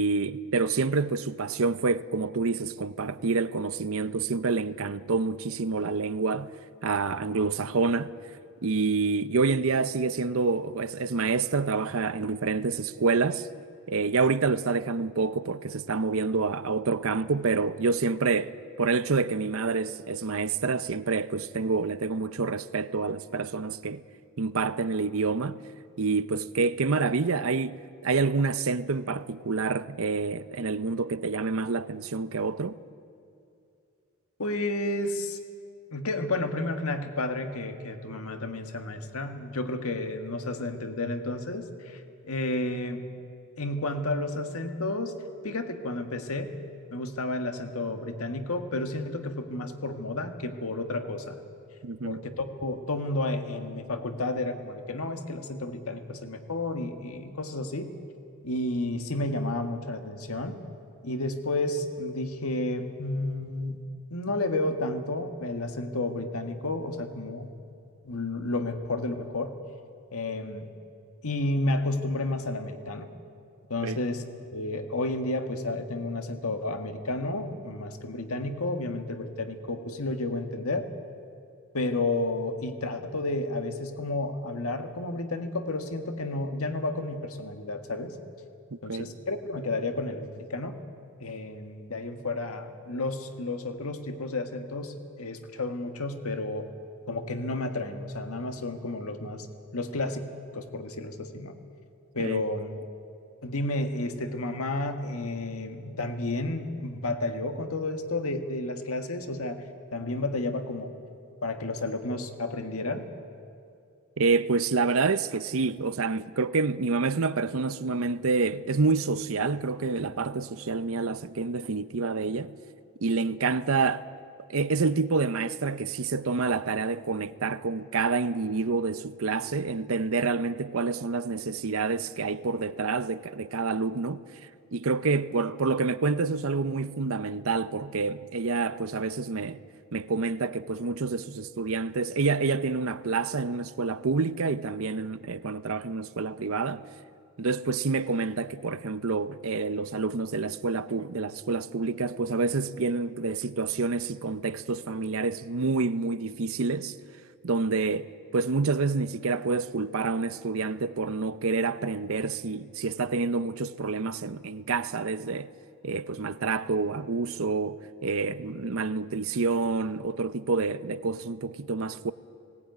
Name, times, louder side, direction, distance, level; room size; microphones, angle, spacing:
voice 1, 0.0-6.5 6.8-8.1 8.6-13.5 13.9-18.5 18.8-24.0 24.4-25.6 26.0-32.8 51.8-52.2 73.8-74.0 88.9-89.1 102.2-102.4 114.2-122.5 123.0-124.0 124.5-134.2 134.7-139.6 139.9-146.8 147.4-156.9 157.4-165.5 165.8-172.1, right 4 dB, 75° right, 0.7 m, -28 dB
voice 2, 34.4-35.4 35.9-43.0 43.6-45.1 45.4-46.5 46.9-51.4 52.0-57.9 58.4-60.6 61.0-63.8 64.1-67.5 68.0-69.5 70.1-70.7 71.2-73.1 73.7-74.3 74.5-80.9 81.7-88.2 88.8-90.8 91.2-96.7 97.1-99.5 99.7-100.2 100.5-101.5 102.1-102.8 103.4-109.6 109.9-110.9 111.4-113.1, left 2 dB, 90° left, 1.7 m, -31 dB
19.0 x 18.5 x 9.4 m
head